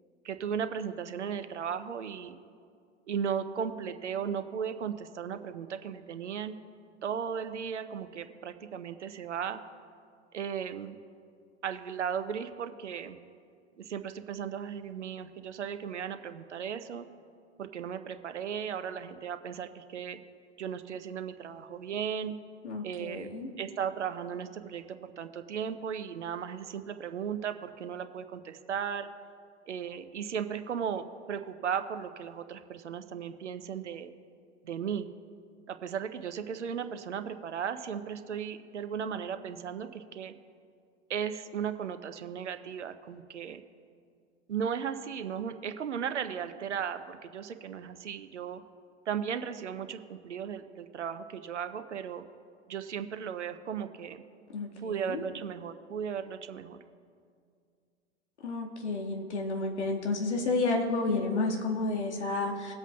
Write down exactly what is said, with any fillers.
que tuve una presentación en el trabajo y, y no completé o no pude contestar una pregunta que me tenían todo el día, como que prácticamente se va em, al lado gris porque siempre estoy pensando, ay, Dios mío, es que yo sabía que me iban a preguntar eso, porque no me preparé, ahora la gente va a pensar que es que yo no estoy haciendo mi trabajo bien, eh, Okey. he estado trabajando en este proyecto por tanto tiempo y nada más esa simple pregunta, ¿por qué no la pude contestar? Eh, y siempre es como preocupada por lo que las otras personas también piensen de, de mí. A pesar de que yo sé que soy una persona preparada, siempre estoy de alguna manera pensando que es que es una connotación negativa, como que no es así, no es un es como una realidad alterada, porque yo sé que no es así. Yo también recibo muchos cumplidos del del trabajo que yo hago, pero yo siempre lo veo es como que pude Okey. haberlo hecho mejor, pude haberlo hecho mejor. Okey, entiendo muy bien. Entonces, ese diálogo viene más como de esa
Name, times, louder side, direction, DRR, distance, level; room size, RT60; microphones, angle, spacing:
voice 1, 0.2-2.3 3.1-6.6 7.0-9.6 10.3-11.0 11.6-13.2 13.8-17.0 17.6-20.2 20.6-22.4 22.8-23.3 23.6-29.1 29.7-34.1 34.6-35.1 35.7-40.3 41.1-43.6 44.5-48.6 49.1-52.2 52.7-54.2 54.8-56.8, right 7 dB, 80° right, 9 dB, 0.7 m, -36 dB
voice 2, 22.6-23.5 54.5-55.2 58.4-62.7, left 3 dB, 75° left, 1 dB, 1.9 m, -31 dB
21.5 x 8.1 x 2.3 m, 2.2 s
figure-of-eight pair, 95°, 35 cm